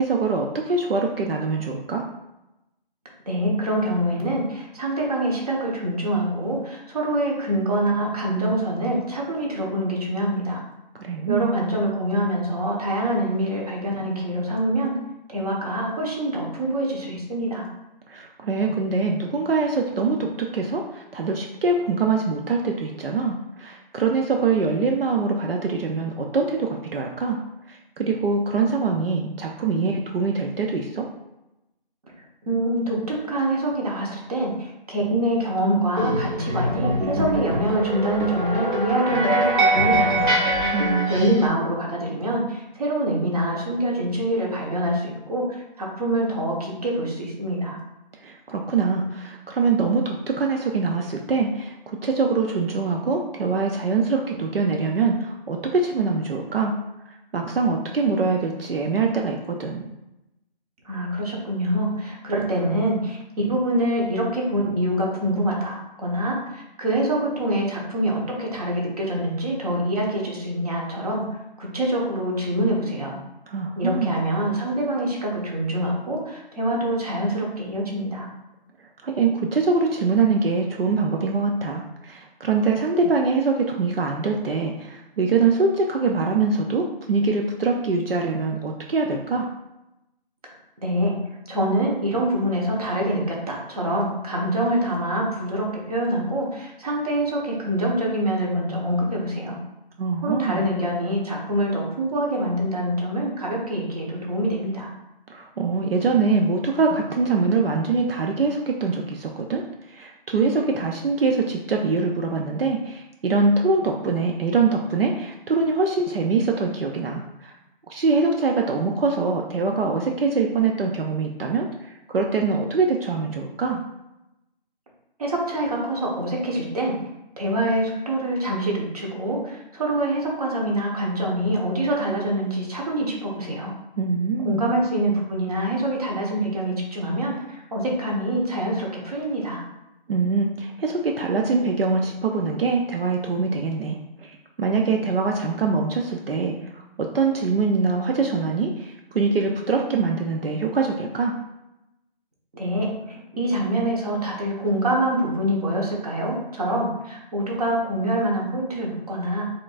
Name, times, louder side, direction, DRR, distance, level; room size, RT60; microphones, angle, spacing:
voice 1, 0.0-2.0 10.9-11.4 18.1-27.4 27.7-31.1 40.7-41.6 48.2-56.8 57.1-59.9 73.5-74.1 79.0-89.5 100.0-100.6 105.3-109.6 109.9-117.5 117.9-123.8 134.0-134.6 140.1-146.6 147.0-151.3, right 4 dB, 80° right, 1 dB, 0.7 m, -23 dB
voice 2, 3.3-10.6 11.3-14.9 15.3-17.6 32.4-40.4 41.1-47.8 60.8-71.2 71.6-73.2 73.8-78.3 90.8-91.1 91.5-99.6 100.2-104.9 125.2-127.0 127.4-133.7 134.4-139.6 152.5-159.5, right 1 dB, 40° right, -2 dB, 1.2 m, -25 dB
sound 1, 36.0-41.5, right 1 dB, 55° right, 1.4 m, -23 dB
4.6 x 3.7 x 2.5 m, 0.93 s
hypercardioid pair, 170°, 29 cm